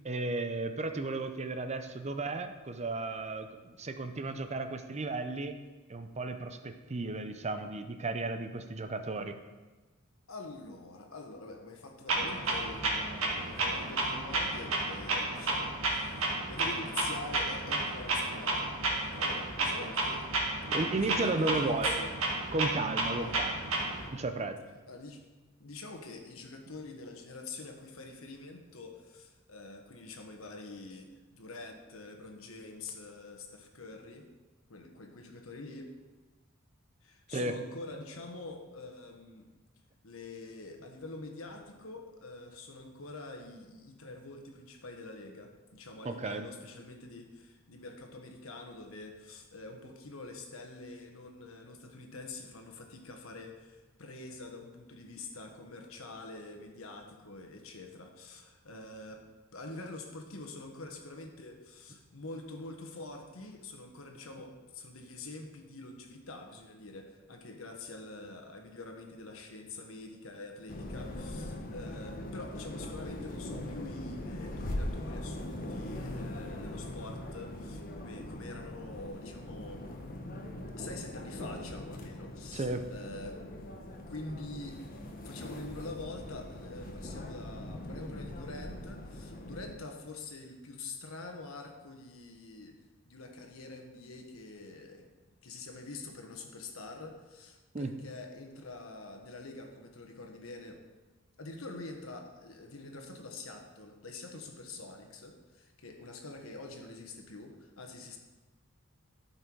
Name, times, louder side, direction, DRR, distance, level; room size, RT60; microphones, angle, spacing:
voice 1, 0.0-5.6 5.9-9.4 20.7-22.0 22.5-23.6 24.1-24.6 37.3-37.6 46.0-46.4 82.5-82.8 97.7-97.9, right 2 dB, 35° right, 8 dB, 0.6 m, -34 dB
voice 2, 10.3-20.3 20.6-22.1 23.2-23.5 24.9-25.2 25.6-34.3 34.7-35.9 37.0-39.5 40.0-59.2 59.5-79.8 80.8-83.4 84.1-84.8 85.2-92.7 93.1-95.0 95.4-100.8 101.4-108.2, left 2 dB, 80° left, 3 dB, 1.4 m, -46 dB
Clock, 12.1-24.1, right 2 dB, 70° right, 1.9 m, -32 dB
sound 1, 70.7-89.7, left 1 dB, 45° left, 1.0 m, -41 dB
12.0 x 5.7 x 4.6 m, 1.2 s
head